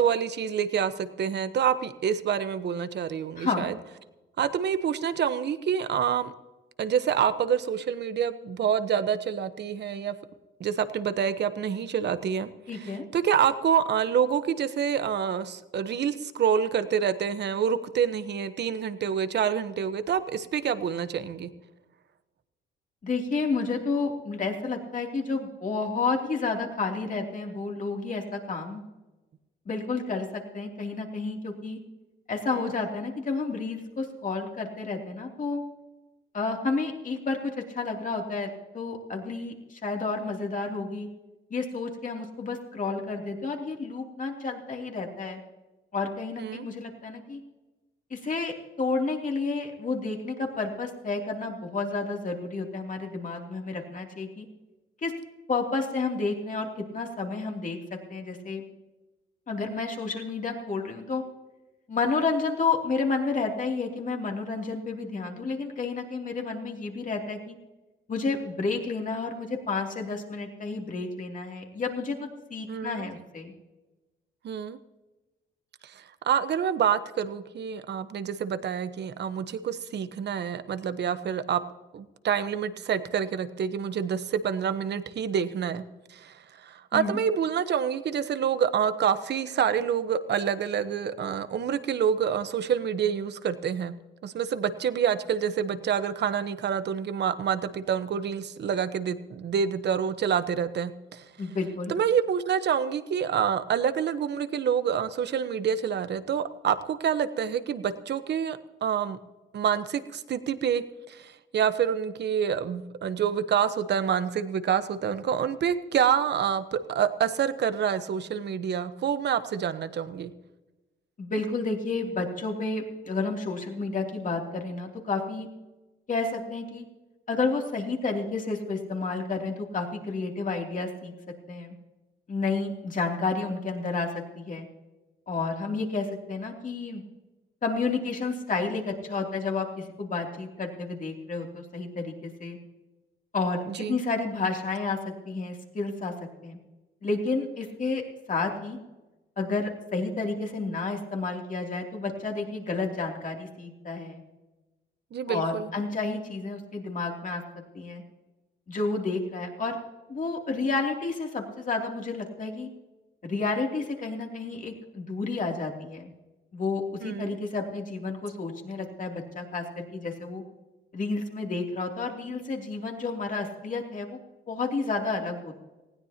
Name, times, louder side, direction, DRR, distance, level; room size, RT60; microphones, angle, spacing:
voice 1, 0.0-3.7 4.4-6.3 6.8-10.1 10.6-21.5 32.5-32.7 46.4-46.7 72.7-73.1 74.4-74.8 75.8-81.6 81.9-85.8 86.1-93.9 94.2-101.2 101.9-109.2 109.5-120.3 143.7-144.0 155.1-155.7 167.0-167.4, right 8 dB, 60° right, 12 dB, 1.1 m, -27 dB
voice 2, 3.4-3.7 12.7-13.1 23.0-28.8 29.7-31.8 32.3-35.6 36.3-41.1 41.5-45.4 45.9-47.4 48.1-54.5 55.0-55.1 55.5-58.6 59.5-61.2 61.9-67.6 68.1-73.5 86.9-87.2 101.4-101.9 121.2-125.5 126.1-126.9 127.3-131.1 131.5-131.7 132.3-134.7 135.3-137.0 137.6-142.6 143.3-146.1 146.4-146.6 147.0-148.0 148.3-148.8 149.4-154.2 155.3-157.4 157.7-158.0 158.7-159.8 160.1-162.7 163.2-166.1 166.5-170.4 170.9-174.2 174.5-175.6, left 3 dB, 40° left, 1 dB, 2.9 m, -31 dB
19.5 x 16.0 x 2.9 m, 1.1 s
cardioid pair, 90°, 20 cm